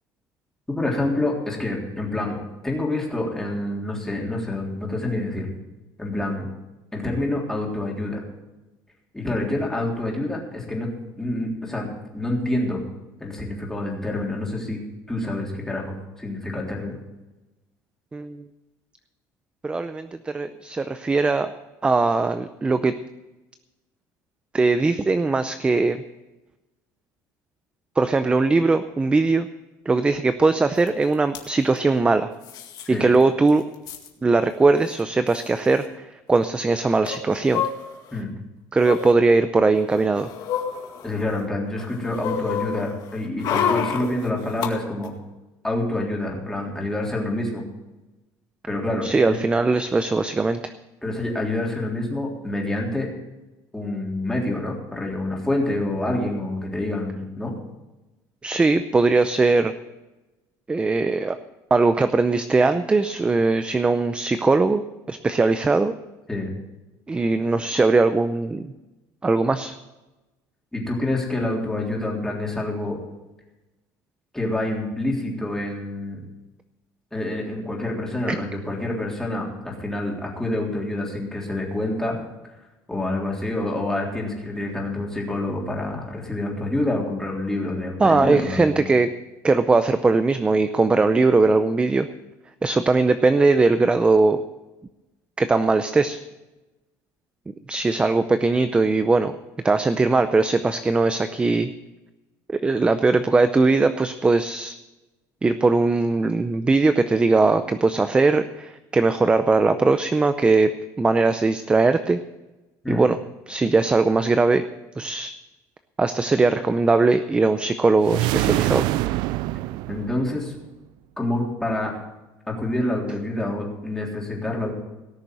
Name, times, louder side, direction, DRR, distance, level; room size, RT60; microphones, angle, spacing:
voice 1, 0.7-2.4 2.6-5.5 6.0-6.5 6.9-8.2 9.1-10.9 11.2-12.8 13.2-14.8 15.1-17.0 32.9-33.1 38.1-38.3 41.0-45.1 45.6-47.6 48.7-49.4 51.0-53.1 53.7-57.5 66.3-66.5 70.7-73.0 74.3-76.2 77.1-82.2 82.9-88.9 112.8-113.0 119.9-120.6 121.2-121.9 122.5-124.7, left 1 dB, 5° left, -2 dB, 3.5 m, -27 dB
voice 2, 18.1-18.5 19.6-21.5 21.8-23.0 24.5-26.0 28.0-29.5 29.9-32.3 32.9-33.6 34.2-37.6 38.7-40.3 49.0-50.7 58.4-59.7 60.7-61.4 61.7-64.8 65.1-65.9 67.1-68.7 69.2-69.8 78.3-78.4 88.0-89.1 89.4-92.1 92.6-94.4 95.4-96.2 97.7-99.3 99.6-101.7 102.5-104.7 105.4-110.7 111.0-112.2 112.9-113.2 113.5-114.6 115.0-115.3 116.0-118.8, right 3 dB, 15° right, 11 dB, 0.6 m, -20 dB
sound 1, 30.9-31.0 31.1-31.4 32.4-32.9 33.2-33.3 33.5-34.1 34.9-35.0 35.3-35.5 37.0-38.2 38.8-39.1 39.8-41.4 41.8-44.7 45.0-45.1, left 8 dB, 55° left, 2.1 m, -29 dB
sound 2, 118.0-120.6, right 17 dB, 70° right, 0.4 m, -24 dB
18.0 x 6.8 x 7.7 m, 1.1 s
cardioid pair, 140°, 8 cm